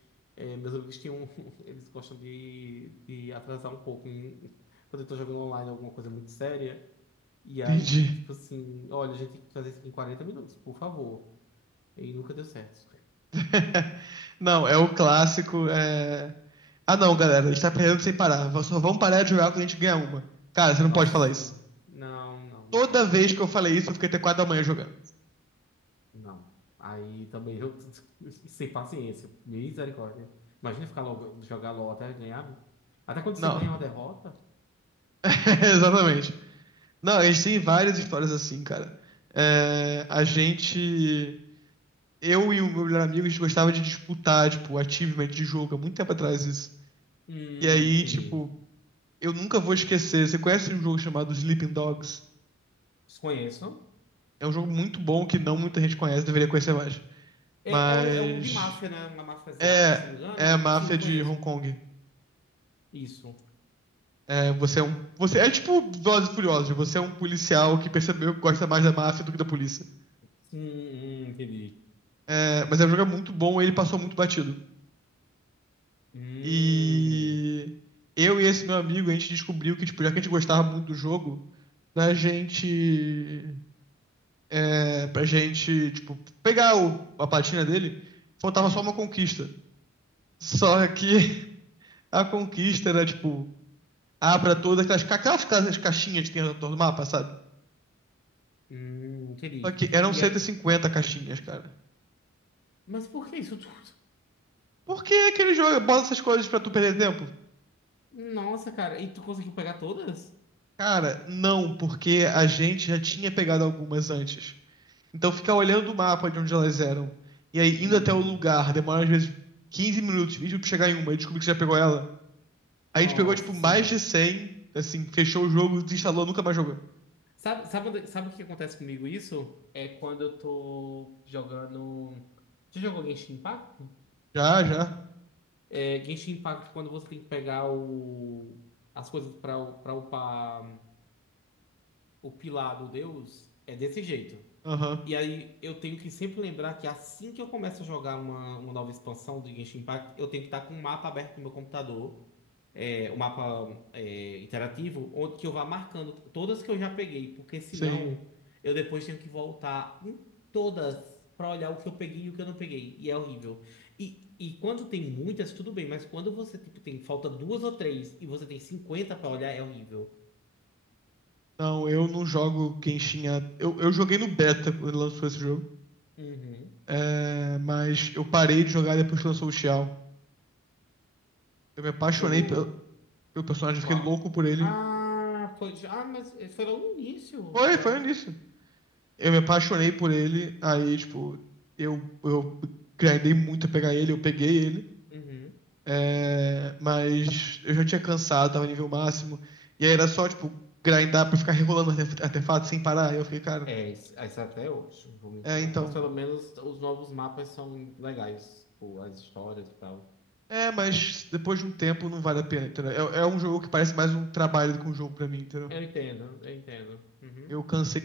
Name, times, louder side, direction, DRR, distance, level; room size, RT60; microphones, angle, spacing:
voice 1, 0.4-4.5 4.9-6.8 7.4-11.2 12.0-13.0 20.9-21.1 21.4-21.6 21.9-23.2 26.1-26.4 26.8-30.3 30.6-32.6 33.1-34.3 47.3-48.4 53.1-53.8 57.6-61.4 62.9-63.4 70.5-71.7 76.1-77.5 88.6-88.8 98.7-100.4 102.9-103.9 108.1-110.3 117.8-118.4 122.9-123.9 127.4-132.3 132.7-133.9 135.7-138.6 139.0-140.8 142.2-144.4 145.1-152.2 152.7-158.2 158.6-160.2 160.5-161.1 161.4-170.1 176.2-176.7 182.1-182.7 183.9-184.1 184.6-188.0 195.1-195.6 203.7-210.0 215.7-217.6, left 4 dB, 50° left, 9 dB, 0.4 m, -36 dB
voice 2, 7.7-8.1 13.3-16.3 16.9-20.2 20.5-21.5 22.7-24.9 33.4-33.7 35.2-36.3 37.0-38.9 39.3-41.4 42.2-46.7 47.6-48.5 49.2-52.2 54.4-57.0 57.7-58.7 59.6-60.0 60.4-61.8 64.3-69.8 72.3-74.6 76.4-77.7 78.2-81.4 82.0-83.6 84.5-86.2 86.4-87.9 88.4-89.5 90.4-91.4 92.1-93.5 94.2-97.3 99.6-101.6 104.9-107.3 110.8-114.5 115.2-117.1 117.5-119.4 119.7-122.0 122.9-126.8 134.3-134.9 144.7-145.0 157.8-158.1 171.6-175.6 176.9-179.9 181.8-182.6 183.4-184.7 187.5-188.2 189.2-191.4 191.8-192.5 193.0-194.8 195.9-199.4 199.8-200.5 200.8-203.7 205.4-206.0 210.5-215.7 217.5-218.0, right 3 dB, 20° right, 13 dB, 0.4 m, -24 dB
10.0 x 5.0 x 5.4 m, 0.75 s
head